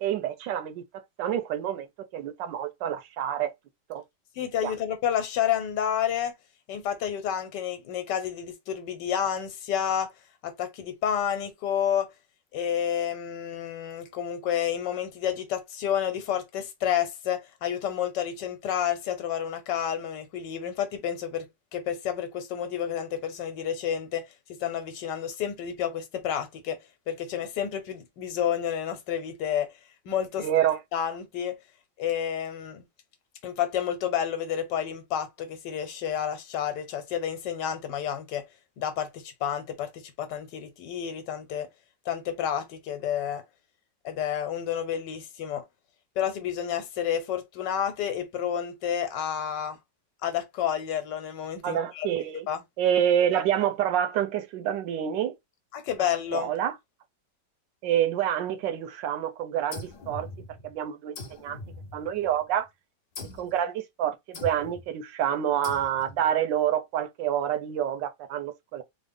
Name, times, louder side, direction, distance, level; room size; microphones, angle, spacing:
voice 1, 0.0-3.5 3.9-4.0 4.6-4.7 30.4-30.8 51.6-52.5 52.8-55.3 56.3-56.8 57.8-60.3 60.6-61.6 61.9-62.7 63.2-68.8, right 10 dB, 90° right, 1.4 m, -27 dB
voice 2, 4.4-6.3 6.7-10.1 10.4-12.1 12.5-26.8 27.1-29.7 30.0-30.5 30.9-31.6 32.0-32.8 33.4-38.4 38.8-41.7 42.1-43.4 44.0-45.6 46.2-49.8 50.2-52.1 52.5-52.6 55.7-56.5, left 9 dB, 80° left, 1.4 m, -30 dB
sound 1, 59.7-60.8 61.1-62.4 63.1-63.6 64.3-64.9 65.6-66.3, left 2 dB, 60° left, 0.5 m, -42 dB
3.6 x 2.1 x 3.6 m
omnidirectional pair, 1.9 m